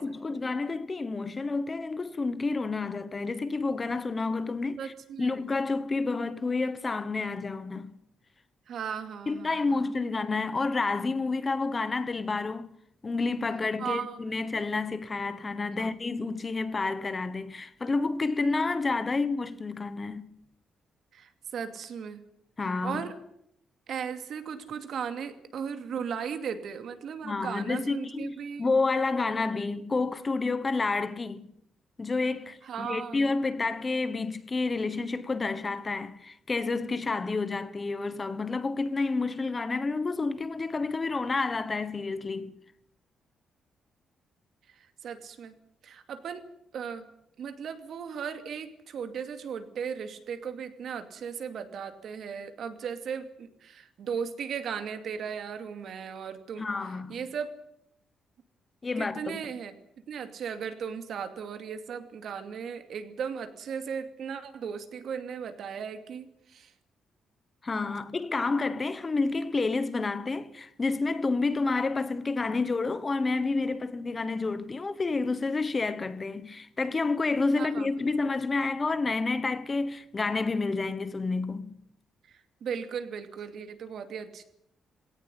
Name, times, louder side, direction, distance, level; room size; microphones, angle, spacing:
voice 1, 0.0-4.9 5.2-7.9 9.3-12.7 13.0-20.3 22.6-23.0 27.2-31.5 32.0-42.5 56.6-57.2 58.8-59.4 67.6-81.7, left 3 dB, 25° left, 1.2 m, -29 dB
voice 2, 4.8-5.5 8.7-9.8 13.8-14.2 15.7-15.9 21.1-22.2 22.8-23.1 23.9-28.6 32.6-33.3 44.8-45.5 45.8-46.4 46.7-47.0 47.4-56.6 57.1-57.5 59.0-59.7 60.1-66.7 77.5-77.9 82.6-84.4, right 7 dB, 60° right, 2.6 m, -36 dB
19.0 x 18.0 x 9.9 m
cardioid pair, 150°, 0 cm